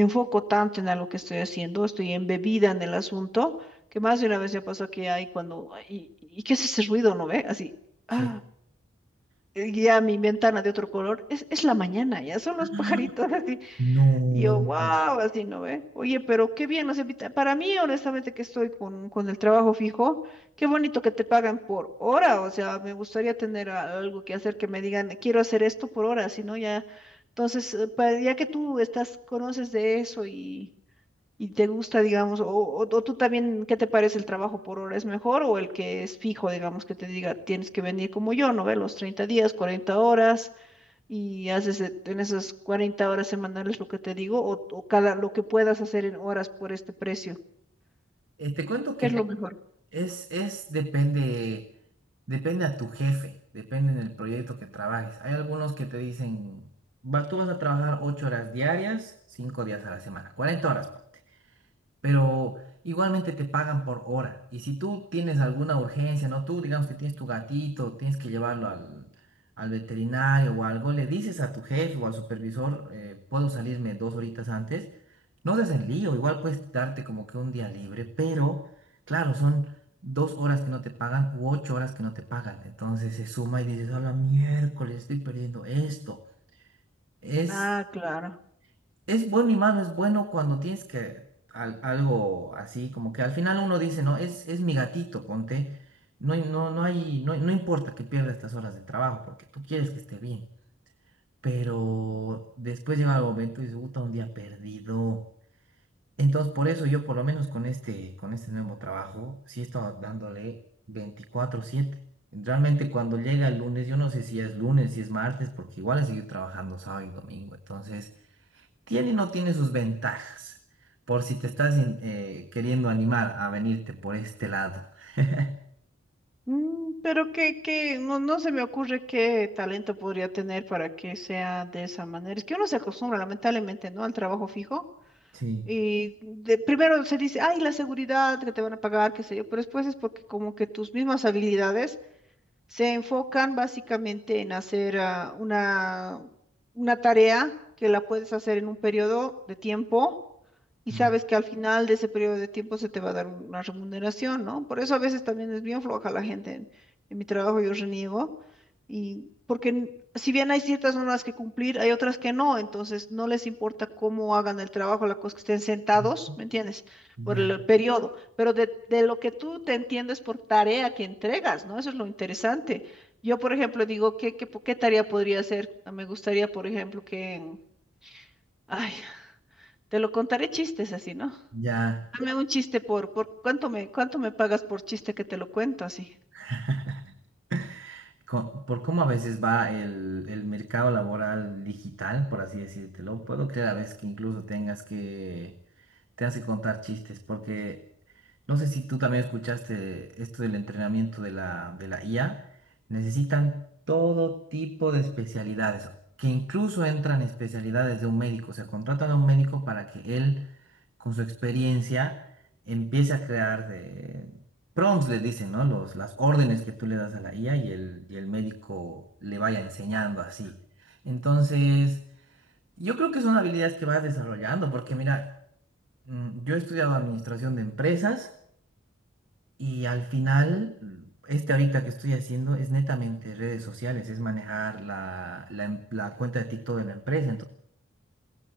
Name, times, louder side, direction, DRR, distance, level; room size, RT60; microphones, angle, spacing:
voice 1, 0.0-3.5 3.9-7.7 8.1-8.4 9.5-13.8 14.3-20.1 20.6-30.7 31.4-40.5 41.1-43.8 44.0-47.4 49.0-49.5 87.5-88.4 126.5-134.8 135.7-139.9 140.3-141.9 142.7-146.3 146.8-147.5 147.8-150.1 150.9-156.6 157.1-158.3 158.9-159.9 160.1-163.7 164.0-168.1 168.4-172.8 173.2-177.6 178.0-178.2 178.7-179.3 179.9-181.4 182.2-186.1, equal, ahead, 5 dB, 1.4 m, -26 dB
voice 2, 12.6-13.1 13.8-14.9 48.4-49.1 49.9-51.6 52.3-56.7 57.0-60.9 62.0-69.1 69.6-74.9 75.4-78.6 79.1-79.7 80.0-86.2 87.2-87.6 89.1-91.2 91.5-95.8 96.2-100.5 101.4-105.2 106.2-110.6 110.9-112.0 112.3-118.1 118.5-120.5 121.1-125.5 135.3-135.7 150.9-151.0 166.0-166.4 167.2-167.5 181.5-182.0 186.3-187.1 187.5-195.5 196.2-197.8 198.5-202.4 202.9-203.6 203.9-205.9 206.2-210.5 211.0-212.2 212.7-214.4 214.8-222.0 222.8-225.3 226.1-228.3 229.6-237.4, right 2 dB, 70° right, 6 dB, 1.4 m, -28 dB
22.0 x 17.5 x 7.5 m, 0.70 s
head